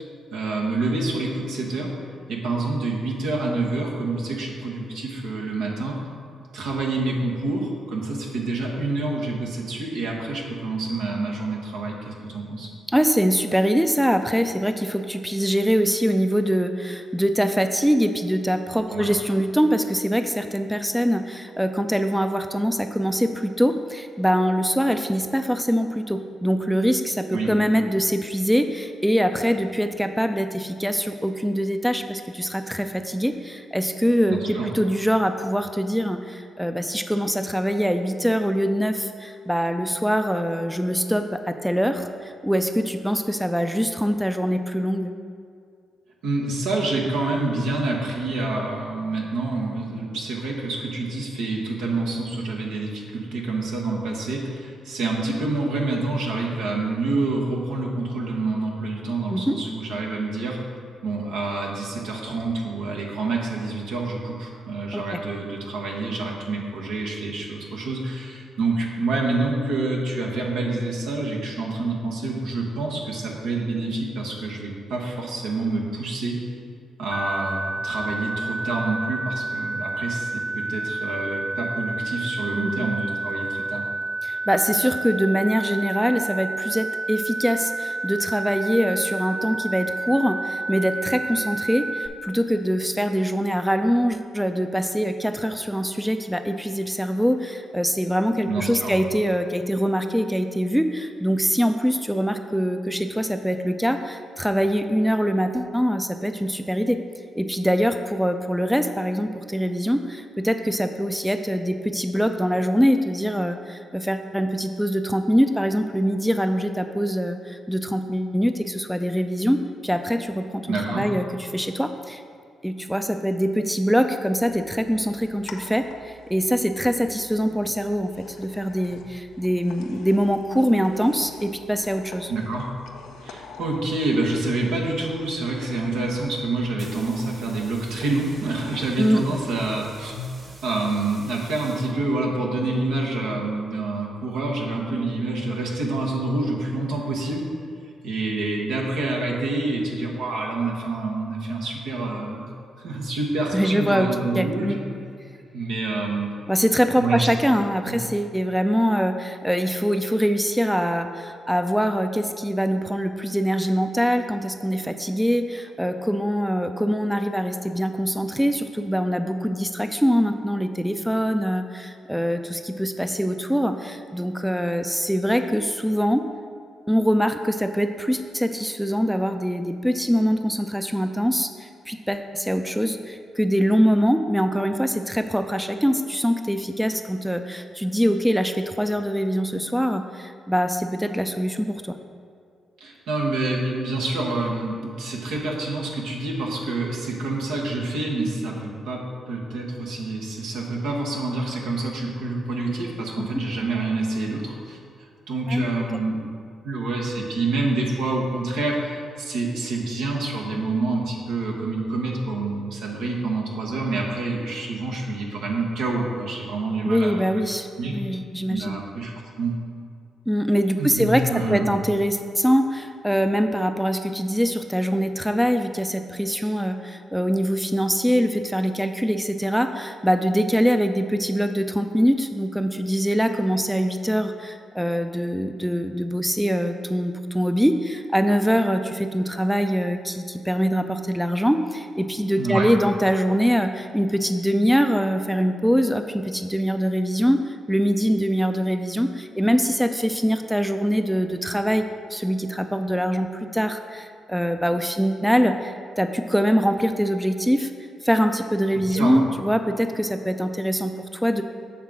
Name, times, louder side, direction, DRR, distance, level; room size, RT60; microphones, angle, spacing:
voice 1, 0.3-1.9 2.3-6.0 6.5-12.7 18.9-19.1 27.3-27.5 34.3-34.7 46.2-60.6 61.0-76.4 77.0-83.8 98.5-99.0 120.7-121.1 132.3-132.7 133.2-140.2 140.6-147.5 148.0-152.4 152.8-154.8 155.5-156.3 157.0-157.2 157.9-158.0 192.8-204.8 205.3-206.3 206.6-217.2 217.8-217.9 218.5-219.5 220.8-221.7 242.4-242.7 258.7-259.2, right 2 dB, 80° right, -1 dB, 1.1 m, -27 dB
voice 2, 12.9-45.1 59.3-59.6 64.9-65.2 82.6-82.8 84.2-107.0 107.4-121.3 121.5-122.2 122.6-132.3 139.0-139.2 153.5-154.1 154.3-154.8 156.5-176.3 176.9-192.0 203.2-203.5 205.5-205.7 216.8-218.8 220.3-257.7 258.0-261.4, equal, ahead, 7 dB, 0.5 m, -23 dB
sound 1, 77.1-92.1, right 2 dB, 30° right, 0.9 m, -30 dB
sound 2, 124.5-140.5, left 3 dB, 80° left, 0.5 m, -46 dB
sound 3, 136.5-142.5, right 2 dB, 45° right, 1.3 m, -49 dB
7.2 x 3.7 x 6.0 m, 2.3 s
supercardioid pair, 50°, 0 cm